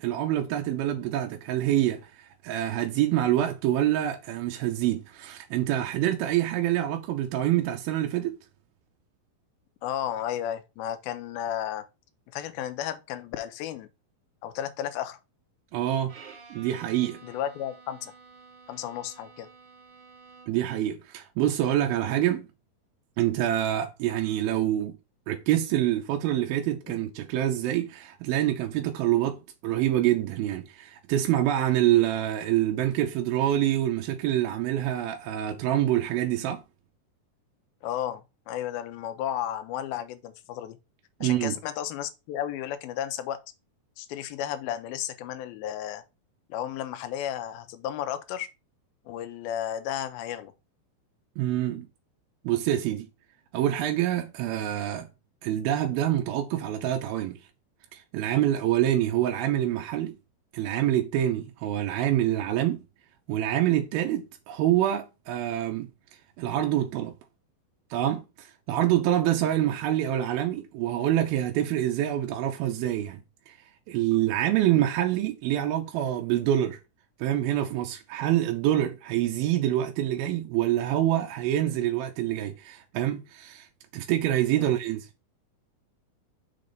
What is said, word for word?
العملة بتاعت البلد بتاعتك هل هي آه، هتزيد مع الوقت ولا آه، مش هتزيد؟ انت حضرت اي حاجة ليها علاقة بالتعويم بتاع السنة اللي فاتت؟ اه، ايوه ايوه، ما كان آه، فاكر كان الذهب كان ب ألفين او تلات آلاف اخره. اه، دي حقيقة. دلوقتي بقى بخمسة، خمسة ونص حاجه كده. دي حقيقة. بص اقول لك على حاجة. انت يعني لو ركزت الفترة اللي فاتت كان شكلها ازاي، هتلاقي ان كان في تقلبات رهيبة جدا يعني. تسمع بقى عن ال- البنك الفيدرالي والمشاكل اللي عاملها آه، ترامب والحاجات دي، صح؟ اه ايوه، ده الموضوع مولع جدا في الفتره دي. عشان كده امم. سمعت اصلا ناس كتير قوي بيقول لك ان ده انسب وقت تشتري فيه ذهب، لان لسه كمان ال- العمله المحليه هتتدمر اكتر، والذهب هيغلى. امم. بص يا سيدي، اول حاجة آه الذهب ده متوقف على ثلاث عوامل. العامل الأولاني هو العامل المحلي، العامل التاني هو العامل العالمي، والعامل التالت هو آم، العرض والطلب. تمام. العرض والطلب ده سواء المحلي أو العالمي، وهقول لك هي هتفرق ازاي أو بتعرفها ازاي يعني. العامل المحلي ليه علاقة بالدولار. فاهم؟ هنا في مصر هل الدولار هيزيد الوقت اللي جاي ولا هو هينزل الوقت اللي جاي؟ فاهم؟ تفتكر هيزيد ولا هينزل؟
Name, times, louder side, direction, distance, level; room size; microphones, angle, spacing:
voice 1, 0.0-8.4 15.7-16.1 16.5-17.2 20.5-22.5 23.2-25.0 25.3-36.6 41.2-41.6 51.4-51.9 52.4-53.1 53.5-55.1 55.4-57.4 57.9-60.2 60.5-62.8 63.3-65.9 66.4-67.1 67.9-73.6 73.9-76.8 77.2-83.7 83.9-85.1, right 12 dB, 85° right, 2.6 m, -26 dB
voice 2, 9.8-11.8 12.3-13.9 14.4-15.2 17.2-18.1 18.7-19.5 26.9-27.0 37.8-40.8 41.2-43.4 44.0-46.0 46.5-48.5 49.1-50.5 84.6-84.7, left 11 dB, 90° left, 2.5 m, -33 dB
Bowed string instrument, 16.1-20.8, right 4 dB, 60° right, 1.2 m, -51 dB
6.3 x 3.9 x 5.0 m
omnidirectional pair, 4.2 m